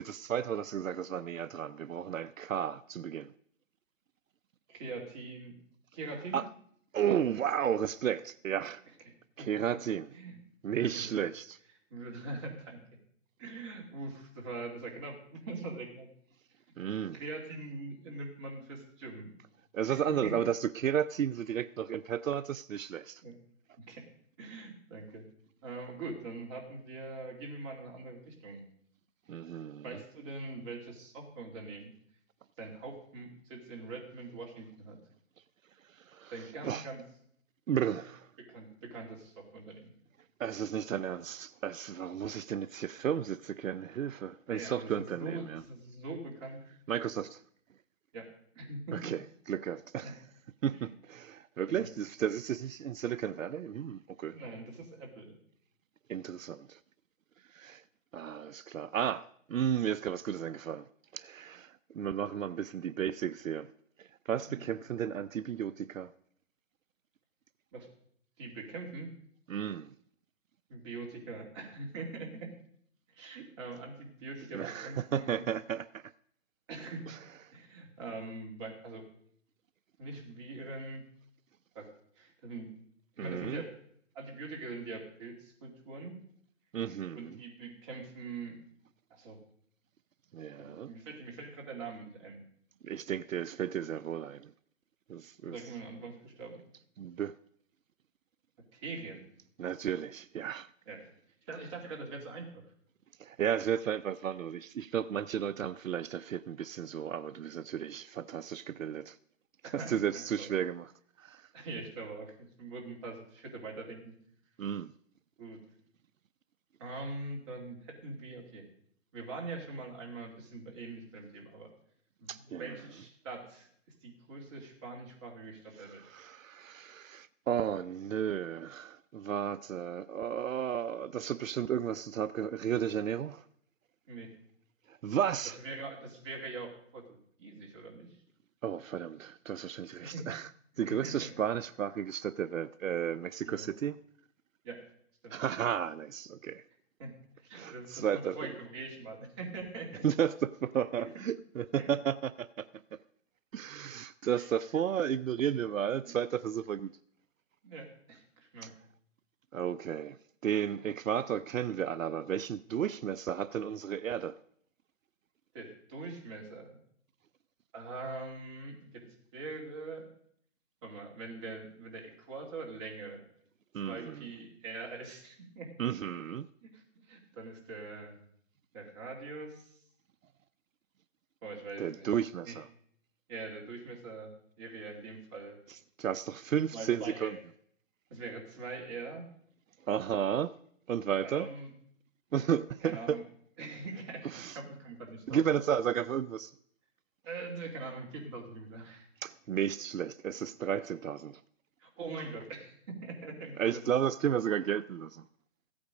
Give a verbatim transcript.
Das zweite Wort hast du gesagt, das war näher dran. Wir brauchen ein K zu Beginn. Kreatin. Keratin? Ah. Oh, wow, Respekt. Ja, Keratin. Nicht schlecht. Danke. Uff, das war, das war knapp. Das war sehr knapp. Mm. Kreatin nimmt man fürs Gym. Das ist was anderes, aber dass du Keratin so direkt noch in petto hattest, nicht schlecht. Okay, danke. Ähm, gut, dann hatten wir, gehen wir mal in eine andere Richtung. Mhm. Weißt du denn, welches Softwareunternehmen seinen Hauptsitz in Redmond, Washington hat? Ein ganz, ganz bekannt, bekanntes Softwareunternehmen. Es ist nicht dein Ernst. Also, warum muss ich denn jetzt hier Firmensitze kennen? Hilfe. Welches ja, Softwareunternehmen, so, ja. Das ist so bekannt. Microsoft. Ja. Okay, Glück gehabt. Wirklich? Der sitzt jetzt nicht in Silicon Valley? Hm, okay. Nein, das ist Apple. Interessant. Ah, ist klar. Ah, mh, mir ist gerade was Gutes eingefallen. Wir machen mal ein bisschen die Basics hier. Was bekämpfen denn Antibiotika? Was? Die bekämpfen? Mm. Biotika. ähm, Antibiotika. ähm, also nicht Viren. Also, das sind, mhm. das sind ja, Antibiotika sind ja Pilzkulturen. Mhm. Und die bekämpfen. Also. Ja. Mir fällt, mir fällt gerade der Name nicht ein. Ich denke, es fällt dir sehr wohl ein. Das ist Sag mal einen Anfangsbuchstaben. B. Bakterien. Natürlich, ja. ja. Ich dachte, ich dachte gerade, das wäre zu einfach. Ja, es wäre zu einfach, es war nur. Ich, ich glaube, manche Leute haben vielleicht, da fehlt ein bisschen so, aber du bist natürlich fantastisch gebildet. Hast dir selbst zu schwer gemacht. Ja, ich glaube auch. Ich würde ein paar Schritte weiterdenken. Mm. Gut. Um, dann hätten wir, okay. Wir waren ja schon mal einmal ein bisschen ähnlich beim Thema, aber ja. Welche Stadt ist die größte spanischsprachige Stadt der Welt? Oh, nö. Warte. Oh, das wird bestimmt irgendwas total abge... Rio de Janeiro? Nee. Was? Das wäre, das wäre ja auch portugiesisch, oder nicht? Oh, verdammt. Du hast wahrscheinlich recht. Die größte spanischsprachige Stadt der Welt. Äh, Mexico City? Ja, stimmt. Haha, nice, okay. Das Zweiter. Davor ignoriere ich mal. Das davor. Das davor ignorieren wir mal. Zweiter Versuch war gut. Ja, genau. Okay. Den Äquator kennen wir alle, aber welchen Durchmesser hat denn unsere Erde? Der Durchmesser? Ähm, jetzt wäre, warte mal, wenn der, wenn der Äquator Länge zwei Pi R ist, mhm. dann ist der, der Radius, oh, ich weiß der nicht. Durchmesser. Ja, der Durchmesser wäre ja in dem Fall. Du hast noch fünfzehn Sekunden. Das wäre zwei R. Aha. Und weiter? Um, keine Ahnung. Gib mir eine Zahl, sag einfach irgendwas. Äh, keine Ahnung, vierzehntausend Kilometer. Nicht schlecht, es ist dreizehntausend. Oh mein Gott. Ich glaube, das können wir sogar gelten lassen.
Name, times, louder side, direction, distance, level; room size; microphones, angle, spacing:
voice 1, 0.0-3.3 6.3-6.5 6.9-8.8 9.4-10.1 10.6-11.6 16.8-17.2 19.7-23.2 29.3-29.9 36.1-36.3 36.6-36.9 37.7-38.3 40.4-45.6 46.9-47.4 48.9-49.2 49.5-50.2 50.6-54.3 56.1-56.8 57.5-57.8 58.1-60.9 61.1-63.7 64.0-66.1 69.5-69.9 74.5-76.0 77.1-77.2 83.2-83.6 86.7-87.4 90.3-90.9 92.8-94.5 95.1-95.6 97.0-97.3 99.6-100.7 103.2-109.2 109.7-110.9 111.2-111.4 114.6-114.9 122.3-122.7 125.8-133.4 134.9-135.6 138.6-140.5 140.8-144.0 145.3-146.6 147.5-148.3 150.0-152.7 153.5-156.9 158.6-158.7 159.5-160.2 160.4-164.4 173.7-174.2 175.8-176.5 181.8-182.6 186.0-187.4 189.9-190.5 190.9-191.5 192.3-193.0 194.3-194.6 195.3-196.5 199.2-201.4 203.6-205.2, right 9 dB, 80° right, 0.6 m, -33 dB
voice 2, 4.7-5.5 5.9-6.4 9.1-9.8 10.1-10.4 10.8-11.2 11.9-12.8 13.4-16.1 17.1-19.3 19.9-20.4 23.2-23.4 23.8-24.1 24.4-25.3 25.6-28.6 29.8-31.9 32.6-35.0 36.3-37.0 38.4-39.9 44.5-46.6 48.1-49.1 50.0-50.1 50.7-50.9 51.7-51.9 54.3-55.4 64.5-64.7 67.7-67.9 68.4-69.1 70.7-72.5 73.1-75.5 76.7-77.1 77.5-79.0 80.0-81.0 81.7-82.7 83.2-83.7 84.1-86.2 87.1-88.6 89.1-89.4 90.6-92.4 95.4-96.6 98.7-99.2 100.9-101.1 101.5-102.6 109.6-110.5 111.5-114.1 115.4-115.6 116.8-118.6 119.1-121.7 122.2-123.7 124.0-126.0 134.1-134.3 135.6-138.1 140.0-140.3 140.9-141.3 143.4-143.7 144.6-144.9 145.2-145.4 147.0-150.0 151.0-151.1 151.8-151.9 154.3-154.5 156.0-156.2 157.6-158.7 165.5-166.8 167.7-170.1 170.8-173.2 173.8-175.7 176.6-178.2 178.7-179.8 181.4-182.1 182.4-182.6 183.3-185.6 186.7-187.3 188.1-189.3 191.2-191.7 192.8-193.2 193.6-195.4 197.2-199.1 201.8-203.9, right 3 dB, 20° right, 2.3 m, -43 dB
15.0 x 8.7 x 5.0 m
hypercardioid pair, 160°, 39 cm